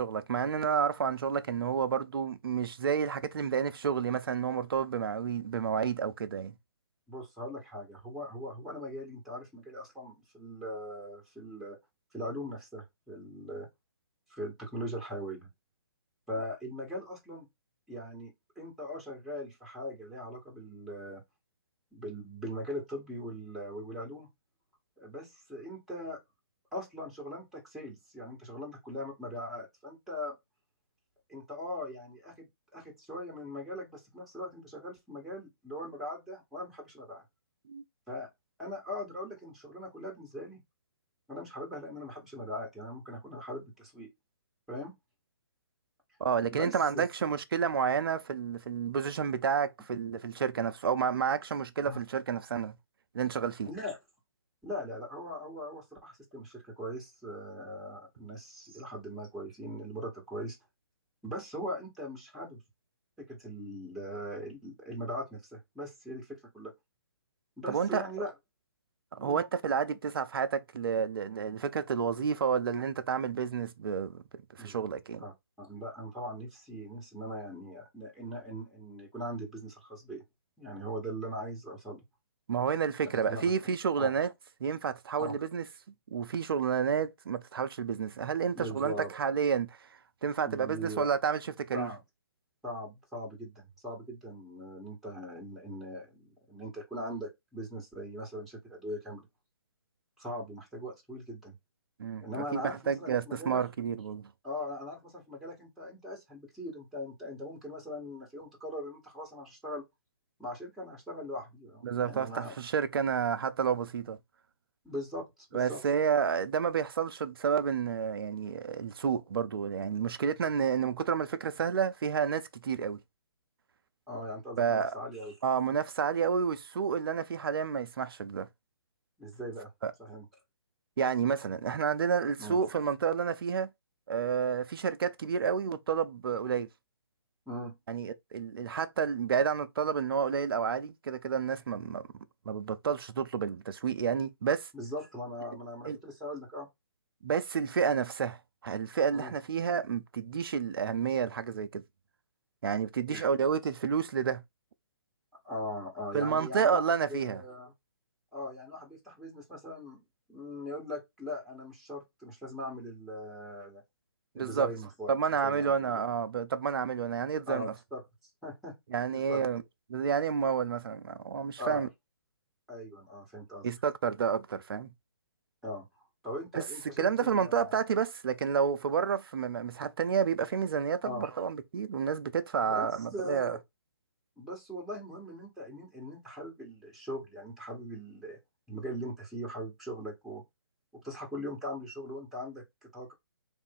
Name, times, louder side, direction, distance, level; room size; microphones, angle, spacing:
voice 1, 0.0-6.5 37.7-37.8 46.2-52.7 53.1-53.7 67.7-68.0 69.1-74.2 74.5-75.2 82.5-84.3 84.6-85.7 86.1-89.8 90.2-91.9 102.0-104.3 111.8-114.2 115.5-123.0 124.6-124.9 125.4-128.5 129.8-129.9 131.0-133.7 134.1-136.7 137.9-142.1 142.5-144.7 145.8-146.0 147.2-148.4 148.6-151.8 152.6-154.4 156.1-157.4 164.4-164.7 165.1-167.7 168.9-169.6 169.9-171.9 173.6-174.9 176.5-176.6 177.0-183.6, right 7 dB, 65° right, 0.6 m, -30 dB
voice 2, 7.1-11.8 12.1-13.7 14.3-15.5 16.3-17.5 17.9-21.2 21.9-24.3 25.0-26.2 26.7-30.4 31.3-37.2 38.1-38.3 38.6-40.6 41.3-44.1 44.7-44.9 46.5-47.0 51.8-52.0 53.7-54.0 54.6-60.6 61.2-62.6 63.2-66.7 67.6-68.3 69.2-69.4 74.6-74.8 75.2-75.3 75.6-80.2 80.6-82.0 83.0-83.5 84.0-84.1 85.2-85.3 88.5-89.1 90.4-91.1 91.7-92.0 92.6-99.2 100.2-101.5 102.2-103.6 104.4-109.8 110.4-112.6 114.8-115.2 115.5-115.8 124.1-125.3 129.2-129.7 130.0-130.2 132.4-132.6 137.5-137.8 144.7-146.7 149.1-149.3 153.1-153.2 155.4-156.8 157.1-157.7 158.3-160.0 160.3-163.8 164.3-166.0 167.5-168.0 168.4-168.7 169.1-169.4 171.6-171.9 172.7-173.7 175.6-175.8 176.2-177.7 181.0-181.3 182.6-183.6 184.4-188.4 188.7-190.4 190.9-193.1, equal, ahead, 1.3 m, -40 dB
3.4 x 2.5 x 3.7 m
hypercardioid pair, 145°, 13 cm